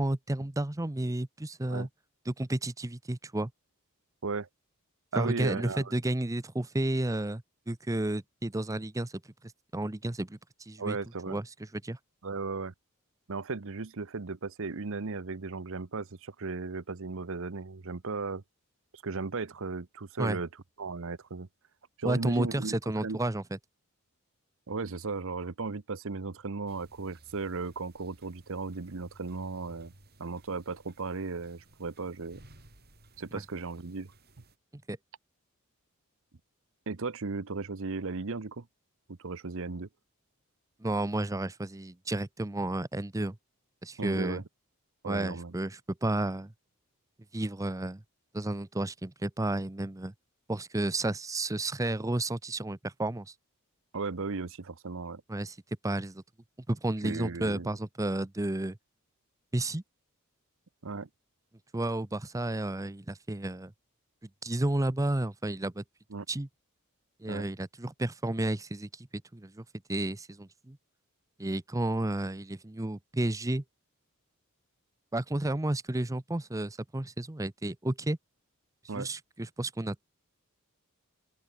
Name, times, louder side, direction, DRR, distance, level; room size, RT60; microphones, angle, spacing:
voice 1, 0.0-1.9 2.3-3.5 5.2-9.1 9.7-10.4 10.7-11.0 11.3-11.4 11.8-12.0 20.2-20.4 22.0-23.6 34.9-35.0 40.8-43.4 43.8-44.4 45.0-46.5 47.3-48.0 48.3-50.1 50.5-53.3 55.3-55.6 55.8-56.2 56.7-58.8 59.5-59.8 61.7-63.7 64.4-65.8 66.3-66.5 67.2-70.8 71.4-73.6 75.1-78.2 78.9-80.0, right 1 dB, 15° right, 0.7 m, -32 dB
voice 2, 5.1-5.9 10.8-11.4 12.2-12.7 13.3-18.4 18.9-20.5 20.8-21.5 22.0-23.2 24.7-29.9 30.2-32.4 33.2-34.1 36.9-38.7 39.1-39.9 44.0-44.4 45.0-45.5 53.9-55.2 57.0-57.7 60.8-61.1 66.1-66.3 67.3-67.5 78.9-79.1, right 4 dB, 60° right, 0.9 m, -36 dB
quiet room clock, 26.7-34.6, right 1 dB, 45° right, 6.1 m, -58 dB
open air
head